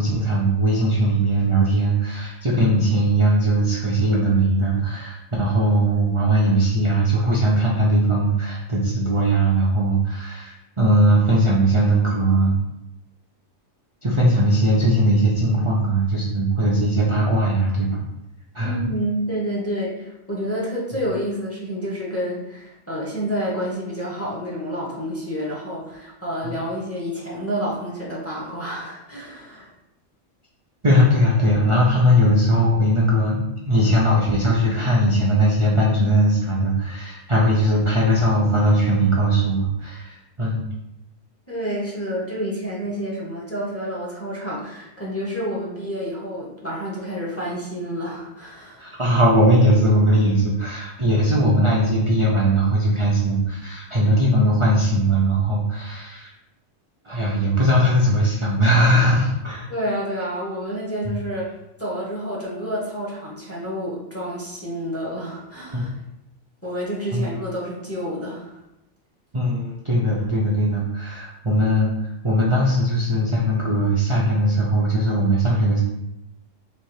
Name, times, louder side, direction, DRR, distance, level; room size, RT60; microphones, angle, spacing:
voice 1, 0.0-12.6 14.0-18.0 18.5-18.8 26.4-26.5 30.8-40.7 48.8-56.3 57.0-59.7 61.0-61.2 65.7-65.8 67.1-67.3 69.3-71.9 72.2-75.8, right 1 dB, 35° right, -4 dB, 0.6 m, -19 dB
voice 2, 18.6-29.7 41.5-49.0 59.7-61.5 61.8-65.9 66.6-68.6, equal, 10° left, -5 dB, 1.0 m, -29 dB
3.3 x 3.3 x 4.7 m, 0.89 s
omnidirectional pair, 1.3 m